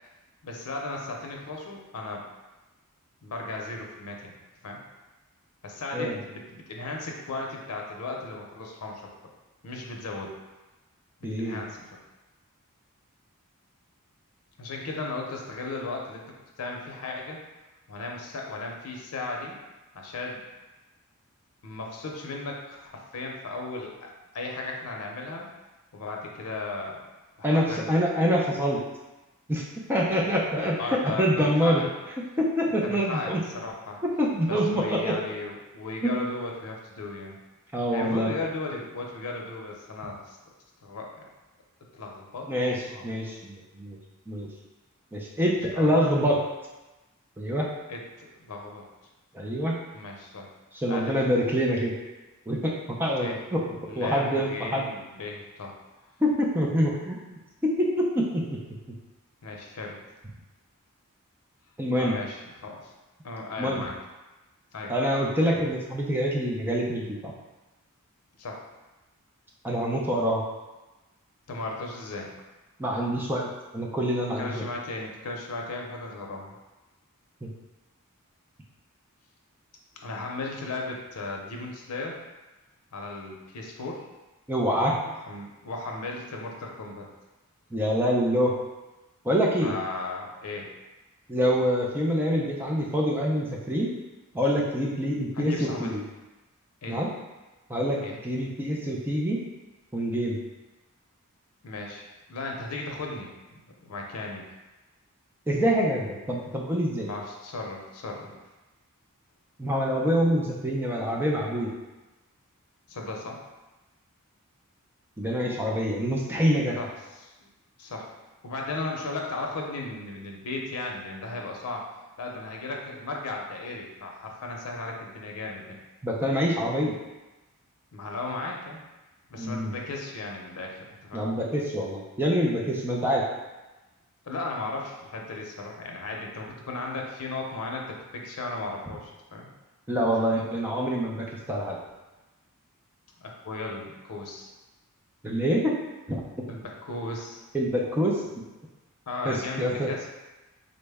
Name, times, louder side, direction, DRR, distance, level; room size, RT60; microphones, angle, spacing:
voice 1, 0.4-2.2 3.2-4.3 4.6-4.8 5.6-9.0 9.6-10.3 11.4-11.9 14.6-16.2 16.6-17.4 17.9-19.6 19.9-20.4 21.6-25.5 25.9-27.0 27.4-28.0 30.8-31.9 32.8-34.0 34.4-37.3 37.9-40.4 40.8-41.2 41.9-42.5 42.9-43.0 45.7-46.0 47.9-48.8 49.9-50.5 50.9-51.2 53.2-53.5 53.8-55.8 59.4-60.0 62.0-62.9 63.2-63.9 64.7-64.9 68.4-68.6 71.5-72.3 74.4-76.5 80.0-82.2 82.9-84.1 85.0-87.1 89.6-90.7 95.3-95.9 96.8-97.0 98.0-98.2 101.6-104.4 107.0-108.4 112.9-113.4 116.8-117.5 117.8-118.2 118.4-121.9 122.2-125.8 127.9-128.8 129.3-131.3 134.3-139.5 143.2-144.5 146.5-147.4 149.1-150.1, left 3 dB, 90° left, 0 dB, 0.6 m, -36 dB
voice 2, 11.2-11.6 27.4-28.8 29.5-31.9 32.2-33.4 34.0-35.2 36.0-36.2 37.7-38.3 42.5-44.0 44.3-44.5 45.1-46.4 47.4-47.7 49.3-49.7 50.7-51.9 52.5-53.6 53.9-54.8 56.2-57.2 57.6-58.6 61.8-62.2 63.6-63.8 64.9-67.3 69.6-70.4 72.8-74.6 77.4-77.5 84.5-85.0 87.7-88.5 89.2-89.7 91.3-93.9 94.3-96.0 96.9-97.1 97.7-99.4 99.9-100.4 105.5-107.1 109.6-111.7 115.2-116.8 126.0-126.9 129.4-129.8 131.1-133.2 139.9-141.8 145.2-145.8 146.1-146.6 147.5-148.5 149.2-149.9, equal, 10° right, -2 dB, 0.4 m, -26 dB
3.9 x 2.1 x 3.4 m, 1.1 s
head